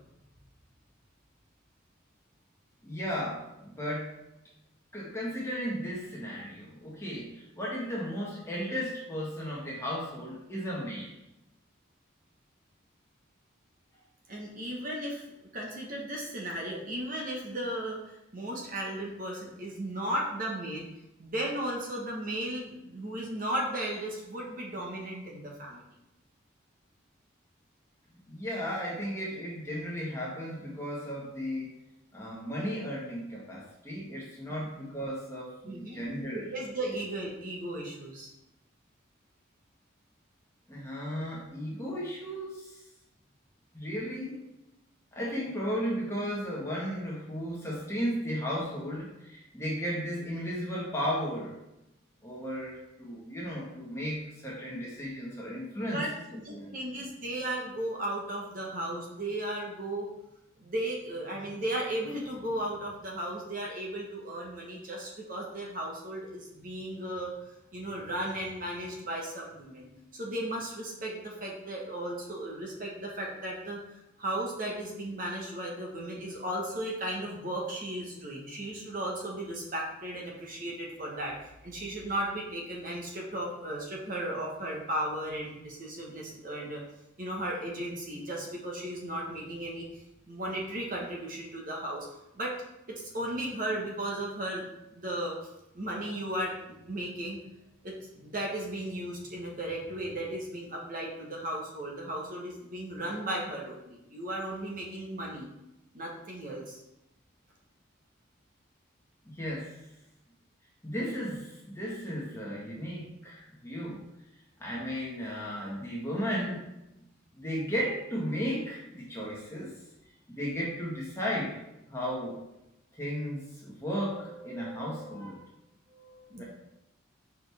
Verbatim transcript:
Yeah, but c- considering this scenario, okay, what if the most eldest person of the household is a male? Yeah, I think it, it generally happens because of the uh, money earning capacity. It's not because of gender. It is the ego ego issues. Uh, ego issues? Really? I think probably because one who sustains the household, they get this invisible power over to, you know, to make certain decisions or influence But the certain thing is, decisions. they are go out of the house. They are go. They, uh, I mean, they are able to go out of the house. They are able to earn money just because their household is being, uh, you know, run and managed by some women. So they must respect the fact that also respect the fact that the house that is being managed by the women is also a kind of work she is doing. She should also be respected and appreciated for that, and she should not be taken and stripped of uh, stripped her of her power and decisiveness and uh, you know her agency just because she is not making any monetary contribution to the house. But it's only her because of her the money you are making, it's that is being used in a correct way, that is being applied to the household. The household is being run by her only. You are only making money, nothing else. Yes, this is this is a unique view. I mean, uh, the woman, they get to make the choices. They get to decide how things work in a household. Right?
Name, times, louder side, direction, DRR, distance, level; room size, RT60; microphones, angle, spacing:
voice 1, 2.8-4.1 4.9-11.2 28.3-31.7 32.1-36.5 40.7-42.8 43.7-44.3 45.1-51.5 52.2-56.0 56.5-56.8 109.3-109.7 110.8-114.0 114.6-116.6 117.3-119.7 120.3-121.6 121.9-122.4 122.9-125.4 125.9-126.4, equal, 15° left, -5 dB, 1.4 m, -35 dB
voice 2, 14.3-15.3 15.5-18.0 18.3-20.8 21.2-25.8 35.6-36.0 36.3-38.3 55.9-56.1 56.4-60.1 60.6-67.3 67.7-73.8 74.2-86.8 87.2-92.1 92.3-92.5 92.9-94.6 94.9-95.3 95.7-97.4 97.8-105.5 105.9-106.8 126.3-126.4, right 1 dB, 45° right, -2 dB, 1.1 m, -35 dB
6.3 x 4.7 x 3.5 m, 0.89 s
head